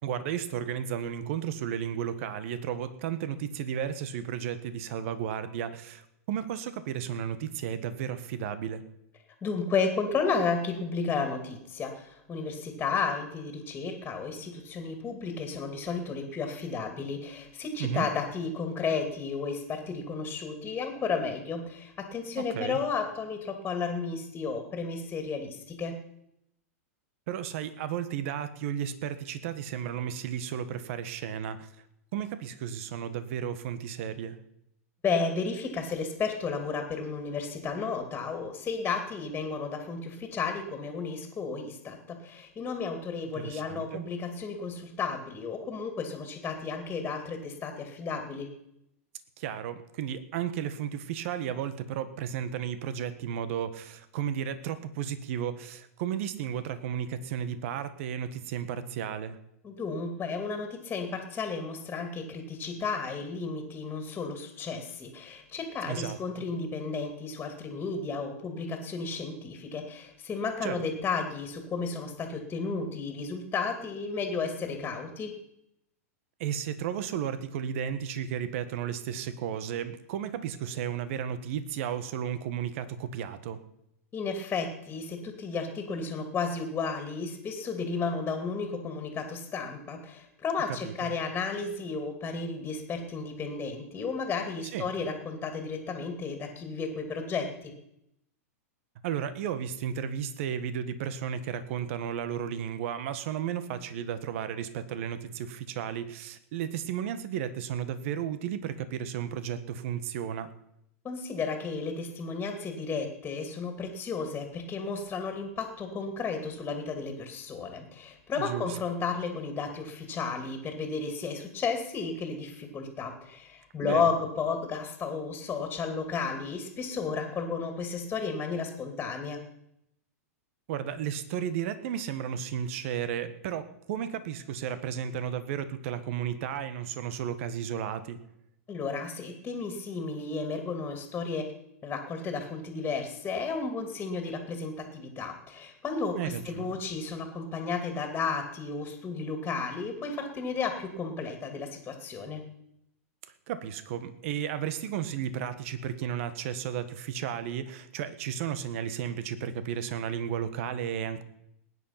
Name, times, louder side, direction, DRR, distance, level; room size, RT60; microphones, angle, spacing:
voice 1, 0.0-8.8 17.8-18.1 22.4-22.8 27.3-31.7 32.1-34.4 43.3-44.1 49.4-59.4 65.8-66.4 70.6-70.8 76.4-83.6 90.7-91.1 94.7-94.9 99.0-110.5 118.4-118.7 123.8-124.0 130.7-138.2 146.1-146.8 153.5-161.2, right 9 dB, 60° right, 13 dB, 1.5 m, -33 dB
voice 2, 9.4-26.0 35.0-48.5 59.6-75.3 84.1-97.7 111.0-129.4 138.7-141.5 141.8-152.4, left 4 dB, 20° left, 5 dB, 2.5 m, -33 dB
20.0 x 9.7 x 5.9 m, 0.79 s
hypercardioid pair, 125°, 8 cm